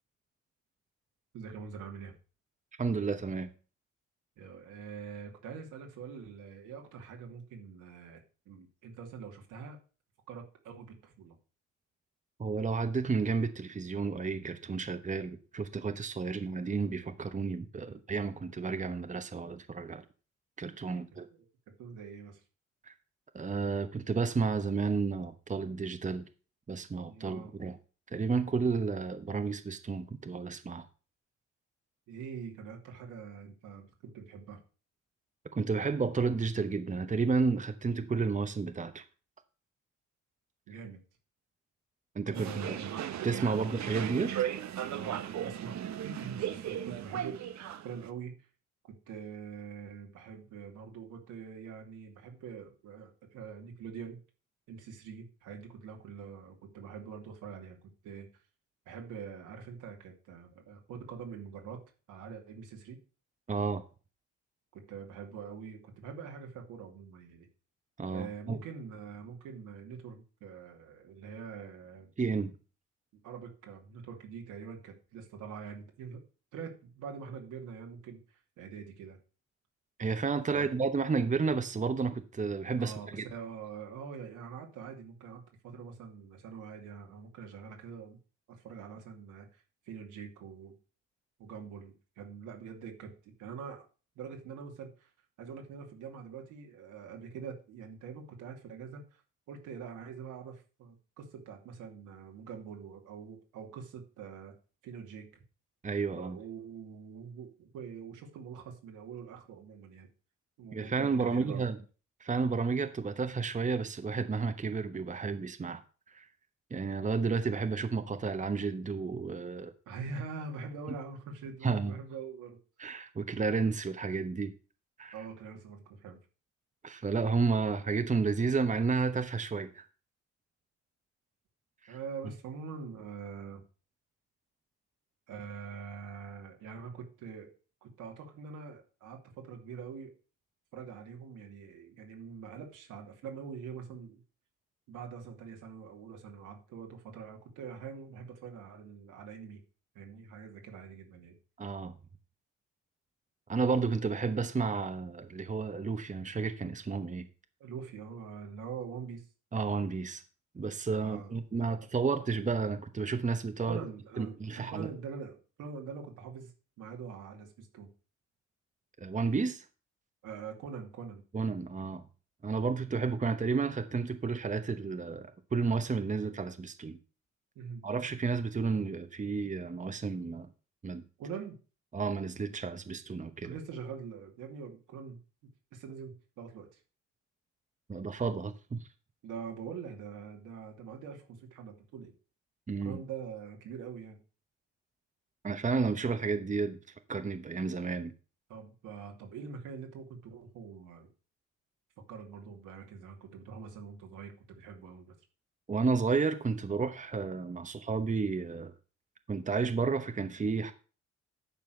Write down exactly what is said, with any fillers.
ازيك يا منذر عامل ايه؟ الحمد لله تمام. آه كنت عايز اسألك سؤال، آه، ايه اكتر حاجة ممكن آه انت مثلا لو شفتها تفكرك قوي بالطفولة؟ هو لو عديت من جنب التلفزيون وأي كرتون شغال شفت إخواتي الصغيرين قاعدين بيفكروني بأيام ما كنت برجع من المدرسة وأقعد أتفرج على كرتون وكده. كرتون زي ايه مثلا؟ أه كنت بسمع زمان أبطال الديجيتال، بسمع أبطال اه. الكورة تقريبا كل آه، برامج سبيستون كنت بقعد أسمعها. ايه كان اكتر حاجة انت كنت بتحبها؟ كنت بحب أبطال الديجيتال جدا، أنا تقريبا ختمت كل المواسم بتاعته. جامد. أنت كنت تسمع برضه الحاجات ديت؟ اه بسمع بحب الكلام قوي. كنت آه، بحب برضه كنت يعني بحب آه، آه، نيكلوديان، ام سي ثلاثة، الحاجات دي كلها كلها كنت بحب برضه اتفرج عليها. كنت بحب، عارف انت، كانت كرة قدم المجرات على ام بي سي ثلاثة. آه. كنت بحبه قوي، كنت بحب اي حاجه فيها كوره عموما يعني. آه آه، ممكن آه، ممكن نتورك، آه، اللي هي تي إن. ارابيك نتورك دي تقريبا كانت لسه طالعه يعني، طلعت بعد ما احنا كبرنا يعني، ممكن اعدادي كده. هي فعلا طلعت ف بعد ما احنا كبرنا، بس برضه أنا كنت بحب اه أسمعها بس جدا. اه اه يعني انا قعدت عادي، ممكن قعدت فتره مثلا ثانوي عادي يعني، أنا ممكن اشغلها كده اتفرج على مثلا فينو جيك وجامبل. كان لا بجد كانت يعني انا لدرجه ان انا مثلا عايز اقول لك ان انا في الجامعه دلوقتي، آه، قبل كده يعني تقريبا كنت قاعد في الاجازه، قلت لا انا عايز بقى اعرف القصه بتاعت مثلا آه، جامبل او او قصه آه، فينو جيك. أيوه و- آه. و- و- وشفت الملخص من اوله لاخره عموما يعني، هي فعلا وبجد كان حلو قوي. برامجها فعلا برامجها بتبقى تافهة شوية، بس الواحد مهما كبر بيبقى حابب يسمعها. يعني لغاية دلوقتي بحب أشوف مقاطع العمجد و... هيا بحب قوي العالم الخمسة دي، كنت بحب قوي برضه. وكلارنس والحاجات دي. اه كان لسه برضه كنت بحب. فلا هم حاجتهم لذيذة مع إنها تافهة شوية. آه بس عموما آه، آه يعني انا كنت كنت اعتقد ان انا قعدت فتره كبيره قوي اتفرج عليهم يعني. يعني ما قلبش على الافلام قوي غير مثلا بعد مثلا تانية ثانوي او اولى ثانوي، قعدت وقت فتره يعني كنت احيانا بحب اتفرج على على انمي، فاهمني، حاجه زي كده عادي جدا يعني. آه أنا برضو كنت بحب أسمع اللي هو لوفي، أنا مش فاكر كان اسمهم إيه. لوفي اه اللي هو ون بيس. آه وان بيس. بس آه آه ما تطورتش بقى، أنا كنت بشوف ناس بتقعد كونان، انا ألف كونان حلقة. ده انا كونان ده انا كنت حافظ ميعاده على سبيستون. وان بيس. آه كونان كونان. كونان اه. انا برضه كنت بحب كونان، تقريبا ختمت كل الحلقات ال- كل المواسم اللي نزلت على سبيستون. مهم. معرفش، في ناس بتقول ان في مواسم ما كونان اه ما نزلتش على سبيستون او كده. لسه شغال يا ابني، كونان لسه نازل لغايه دلوقتي. لا، ده فاضها. ده بقول لك ده ده ده معدي ألف وخمسمية حلقة، انت بتقول ايه؟ أمم. القرآن ده كبير قوي يعني. انا فعلا لما بشوف الحاجات دي بتفكرني بايام زمان. طب طب ايه المكان اللي انت ممكن تروحه تفكرك برضه بأماكن زمان كنت بتروح مثلا وانت صغير كنت بتحبه قوي مثلا؟ وانا صغير كنت بروح آه، مع صحابي، آه، كنت عايش بره فكان في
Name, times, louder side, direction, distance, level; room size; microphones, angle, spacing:
voice 1, 1.3-2.1 4.4-8.2 8.5-9.8 10.3-11.4 17.9-18.0 21.3-21.5 21.8-22.4 27.1-27.6 32.1-34.6 40.7-41.0 42.3-43.0 43.6-43.8 44.9-47.4 47.8-48.5 48.9-54.2 54.7-57.8 58.0-58.3 58.9-61.8 62.1-63.0 64.7-67.5 68.1-72.1 73.2-76.2 76.5-79.2 80.5-80.7 82.8-88.2 88.5-90.8 91.4-93.8 94.2-95.1 95.4-99.2 99.5-104.5 104.8-105.3 106.1-110.1 110.6-111.6 119.9-122.6 125.1-126.2 131.9-133.6 135.3-137.5 137.8-140.1 140.7-144.2 144.9-149.6 149.9-151.3 157.6-159.3 161.0-161.4 161.7-162.2 163.7-167.9 170.2-171.2 177.5-177.9 181.2-181.6 183.4-185.2 185.7-186.8 189.2-192.1 192.8-194.2 198.5-201.1 202.1-205.1, right 6 dB, 90° right, 2.6 m, -44 dB
voice 2, 2.8-3.5 12.4-20.0 20.6-21.3 22.9-23.0 23.3-26.2 26.7-27.8 28.1-30.9 35.5-39.0 42.1-42.8 43.2-44.4 63.5-63.8 68.0-68.6 72.2-72.5 80.0-83.2 105.8-106.4 110.7-111.8 112.2-115.8 116.1-116.3 116.7-119.7 121.6-121.9 122.8-124.5 125.0-125.1 126.8-129.9 131.8-132.0 151.6-151.9 153.5-157.3 159.5-160.2 160.5-163.8 164.2-164.9 169.0-169.6 171.3-172.0 172.4-177.0 177.8-180.5 180.8-181.0 181.9-183.5 187.9-188.8 192.7-193.0 195.4-196.8 197.1-198.1 205.7-208.7 209.3-210.7, right 4 dB, 25° right, 1.0 m, -31 dB
sound 1, 42.3-48.1, right 11 dB, 65° right, 0.9 m, -36 dB
10.5 x 4.5 x 6.6 m
cardioid pair, 90°, 30 cm